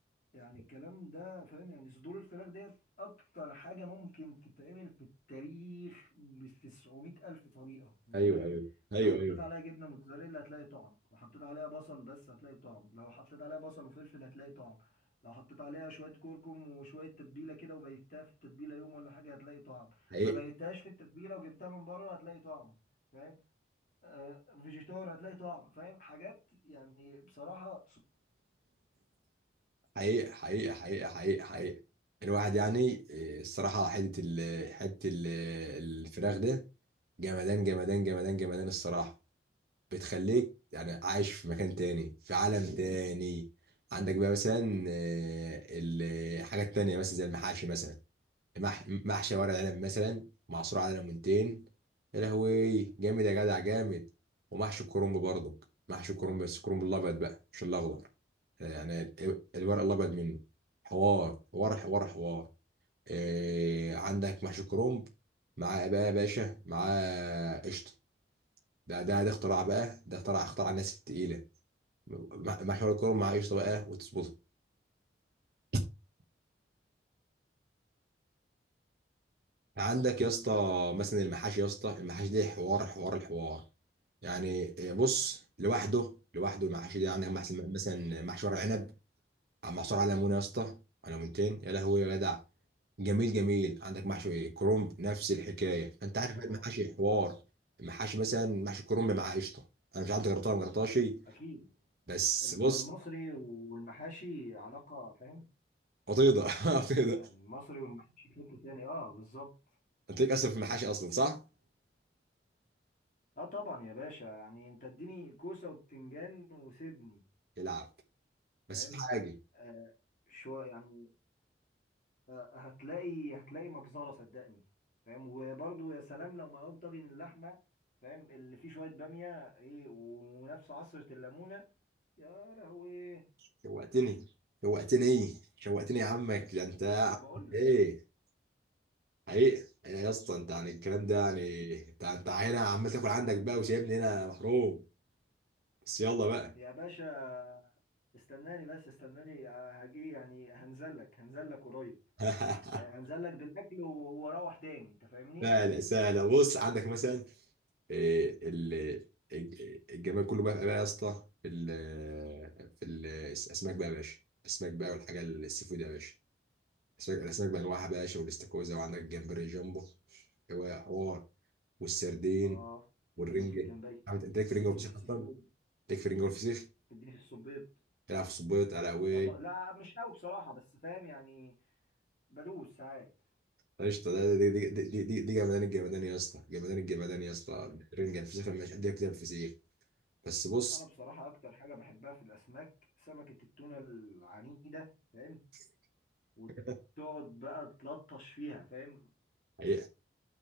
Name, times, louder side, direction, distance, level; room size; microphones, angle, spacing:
voice 1, 0.3-8.6 9.0-14.9 15.2-22.8 23.1-23.4 24.0-28.0 96.1-96.7 101.3-101.7 102.4-105.5 107.2-109.6 113.4-117.3 118.7-119.0 119.6-119.9 120.3-121.1 122.3-124.6 125.1-127.6 128.0-131.7 132.2-133.3 137.0-137.6 146.5-147.7 148.1-152.0 152.7-155.5 172.4-172.8 173.2-174.0 174.6-175.4 176.9-177.7 179.1-181.5 182.3-183.1 187.6-187.8 190.7-195.5 196.4-196.5 197.0-199.0, left 1 dB, 45° left, 3.8 m, -46 dB
voice 2, 8.1-8.6 8.9-9.4 20.1-20.4 29.9-31.8 32.2-36.6 37.2-39.1 39.9-43.4 43.9-47.9 48.5-51.6 52.1-54.0 54.5-55.5 55.9-58.1 58.6-60.4 60.8-62.5 63.1-65.1 65.6-67.8 68.9-71.4 72.1-74.3 75.7-75.8 79.8-83.6 84.2-88.9 89.6-90.8 91.0-92.4 93.0-97.4 97.8-99.6 99.9-101.2 102.1-102.8 106.1-107.3 110.1-111.4 117.6-117.9 118.7-119.3 133.6-134.2 134.6-137.2 137.5-138.0 139.3-144.8 145.9-146.5 152.2-152.8 155.4-157.3 157.9-159.0 159.3-164.2 164.4-166.1 167.0-170.2 170.5-171.2 171.8-172.6 173.2-173.7 174.1-175.3 175.9-176.6 178.1-179.3 183.8-189.5 190.2-190.8 196.7-196.8 199.6-199.9, right 2 dB, 60° right, 1.1 m, -33 dB
6.8 x 6.1 x 4.5 m
head